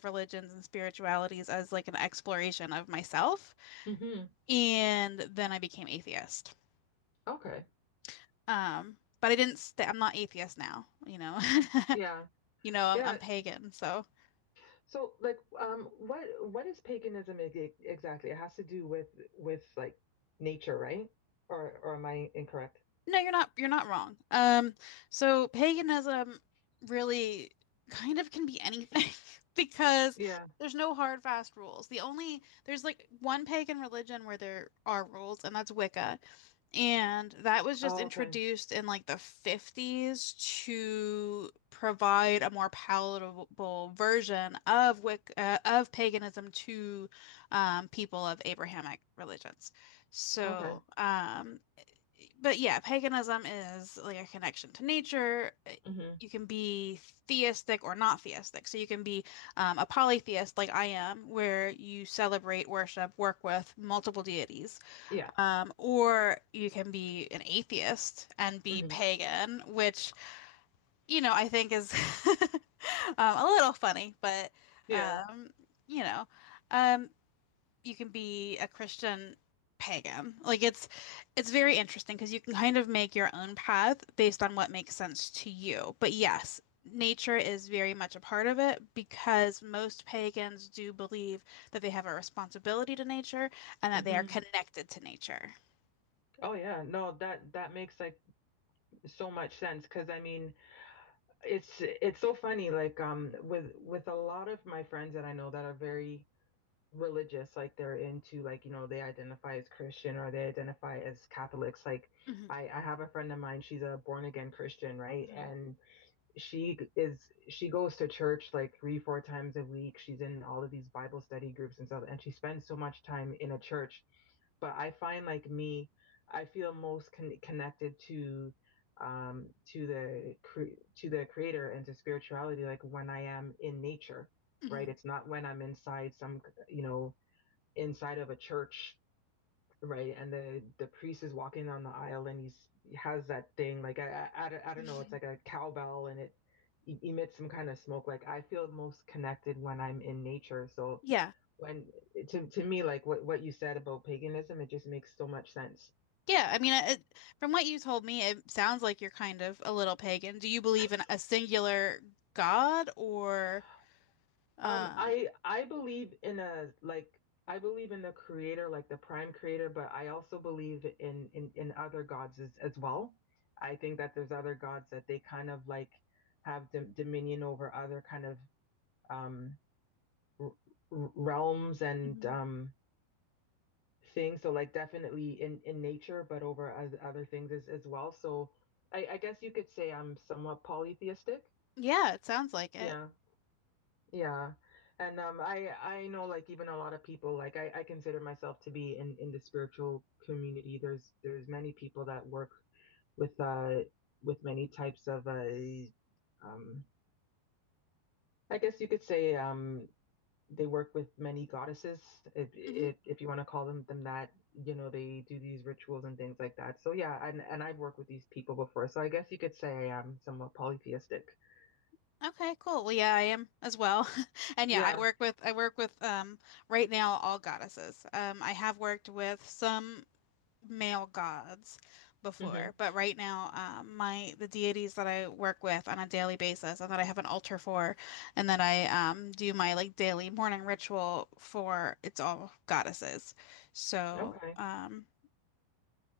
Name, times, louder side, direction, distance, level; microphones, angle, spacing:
voice 1, 0.0-3.9 4.5-6.5 8.0-9.0 9.2-12.0 12.6-14.0 23.1-26.4 26.8-27.5 27.9-30.2 30.6-32.4 32.7-32.9 33.2-36.4 36.7-49.4 49.8-51.6 52.4-55.8 56.3-57.0 57.3-70.6 71.1-74.5 74.9-75.4 75.9-77.1 77.9-79.3 79.8-86.6 86.9-95.6 112.3-112.5 134.6-134.9 144.8-145.2 151.0-151.3 156.3-163.6 164.6-165.0 182.1-182.3 191.8-192.9 212.7-212.9 222.2-230.0 230.6-244.3 244.6-245.0, left 16 dB, 70° left, 2.6 m, -33 dB
voice 2, 3.9-4.3 7.3-7.7 11.9-12.3 12.7-13.2 14.6-20.0 20.4-21.1 21.5-22.7 30.2-30.5 37.8-38.4 50.4-50.8 55.9-56.2 65.1-65.3 68.7-69.0 74.9-75.2 93.9-94.4 96.4-98.2 99.0-101.1 101.4-106.2 106.9-116.1 116.4-117.2 117.5-124.0 124.6-125.9 126.3-128.5 129.0-134.3 134.7-137.1 137.8-138.9 139.8-142.6 142.9-146.3 146.9-151.0 151.6-155.9 160.8-160.9 163.4-163.8 164.6-167.1 167.5-173.2 173.6-175.9 176.5-178.5 179.1-179.6 180.4-180.6 180.9-182.7 184.0-188.5 188.9-191.4 192.8-193.1 194.1-202.9 203.2-203.9 204.2-205.9 206.4-206.9 208.5-209.9 210.5-221.3 221.6-221.7 224.7-225.1 232.4-232.9 244.1-244.6, left 8 dB, 85° left, 6.9 m, -39 dB
omnidirectional pair, 5.2 m